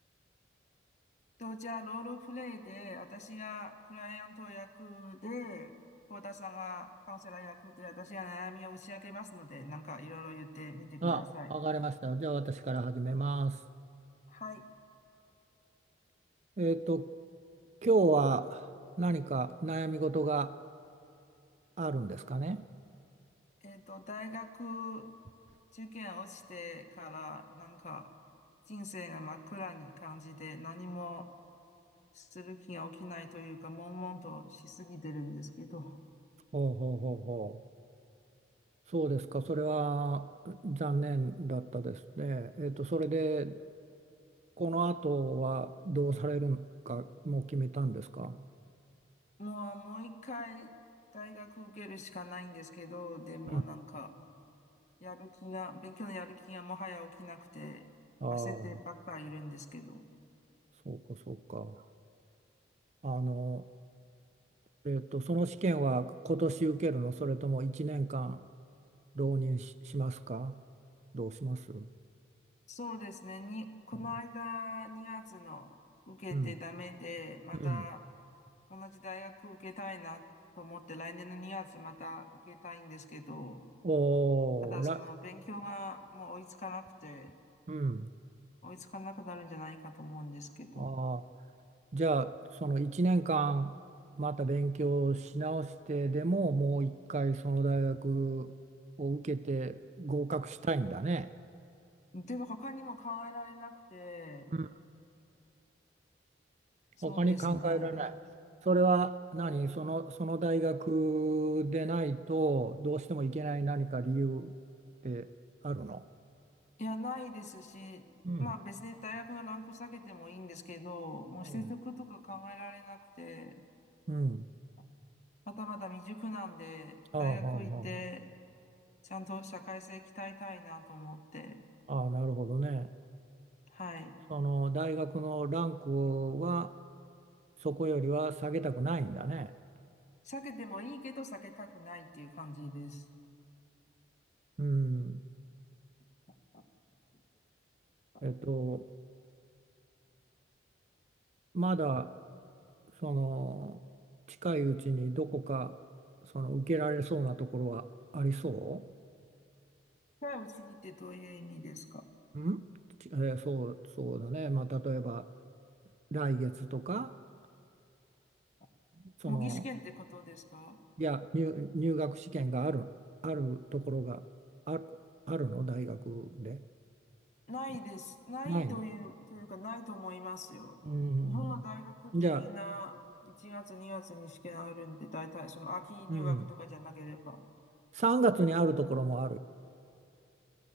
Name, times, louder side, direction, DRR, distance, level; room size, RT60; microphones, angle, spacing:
voice 1, 1.4-5.7 6.1-11.5 14.3-14.7 23.6-25.1 25.7-28.1 28.7-31.2 32.1-36.0 49.4-50.7 51.1-54.1 55.0-57.8 58.3-60.1 72.7-75.7 76.1-78.0 78.7-80.2 80.6-83.6 84.6-87.3 88.6-90.9 102.1-104.5 107.1-108.0 116.8-118.1 118.4-123.6 125.5-128.3 129.0-131.6 133.7-134.2 140.2-143.0 146.5-146.6 160.2-162.1 169.3-170.8 177.5-180.8 181.2-183.0 183.2-187.5, left 2 dB, 40° left, 7 dB, 1.3 m, -43 dB
voice 2, 11.5-13.6 16.6-17.1 17.8-18.7 19.0-20.6 21.8-22.7 36.5-37.6 38.9-43.6 44.6-48.4 53.5-53.6 58.2-58.7 60.9-61.8 63.0-63.6 64.8-68.4 69.1-70.6 71.1-71.9 76.3-76.6 77.6-77.9 83.8-85.0 87.7-88.1 90.8-91.2 91.9-93.8 94.2-98.5 99.0-101.3 104.5-104.7 107.0-108.2 108.6-114.5 115.0-115.3 115.6-116.0 118.2-118.5 121.5-121.6 124.1-124.5 127.1-128.0 131.9-132.9 134.3-136.7 137.6-139.5 144.6-145.2 148.2-148.8 151.5-152.1 153.0-153.8 154.3-155.7 156.3-157.9 158.1-158.9 162.3-162.6 163.0-165.3 166.1-167.1 169.0-169.6 171.0-172.9 173.2-174.2 174.7-174.9 175.3-176.6 178.5-178.8 180.8-181.6 182.1-182.5 186.1-186.5 187.9-189.4, right 3 dB, 40° right, 13 dB, 0.4 m, -32 dB
29.5 x 14.0 x 8.2 m, 2.7 s
head